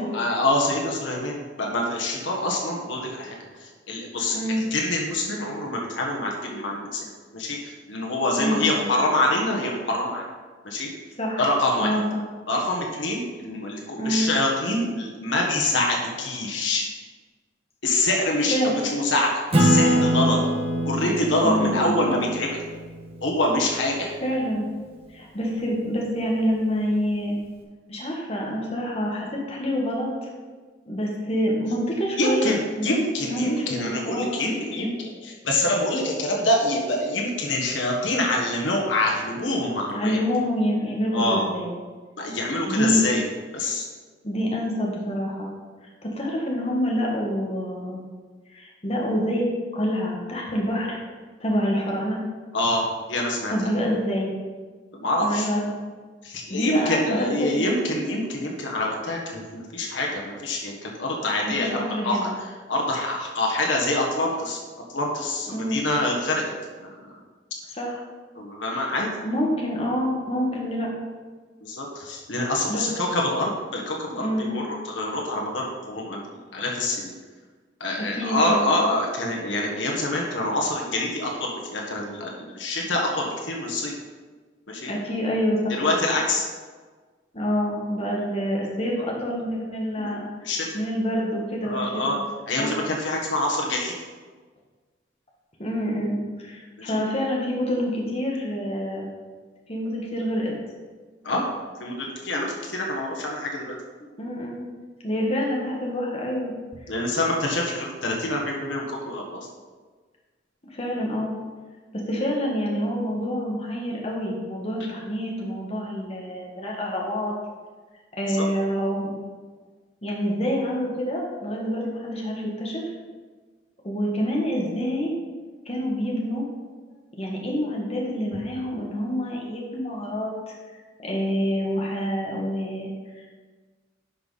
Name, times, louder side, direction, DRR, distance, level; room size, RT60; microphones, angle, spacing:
voice 1, 0.1-7.0 7.3-10.2 10.6-10.9 11.4-11.9 12.5-16.8 17.8-20.4 20.8-22.6 23.2-24.1 32.2-40.2 41.1-41.4 42.2-43.3 43.5-43.8 52.5-53.7 54.9-55.5 56.2-61.8 62.0-64.6 64.9-66.5 66.8-67.2 68.3-69.1 71.6-77.1 77.8-83.9 84.7-84.9 85.7-86.4 90.0-90.2 90.4-90.8 91.6-92.2 92.5-94.0 96.9-97.0 101.2-101.4 101.8-103.8 106.9-109.4 118.3-118.4, left 1 dB, 85° left, -1 dB, 1.6 m, -26 dB
voice 2, 4.3-4.6 8.4-8.9 11.2-11.4 11.8-12.2 13.9-14.3 17.9-18.1 18.5-18.7 21.4-22.1 24.2-24.6 25.1-27.4 27.9-30.3 30.8-34.9 39.9-41.7 42.7-43.0 44.2-45.5 46.0-48.0 48.5-51.0 51.4-52.2 53.5-54.3 55.2-55.7 56.5-57.6 61.4-62.3 65.5-65.9 67.8-68.0 68.7-68.9 69.2-70.9 72.7-72.8 74.1-74.5 78.1-78.7 84.8-85.8 87.3-90.2 90.7-92.2 92.6-92.8 95.6-99.0 99.7-100.5 104.2-104.6 105.0-106.6 110.6-111.3 111.9-117.3 118.1-119.1 120.0-122.8 123.8-125.1 125.6-126.4 127.2-130.5 131.0-132.9 133.1-133.3, equal, 35° left, -2 dB, 1.7 m, -27 dB
Acoustic guitar / Strum, 19.5-24.5, right 1 dB, 35° right, 1.5 m, -24 dB
11.5 x 5.5 x 4.2 m, 1.4 s
head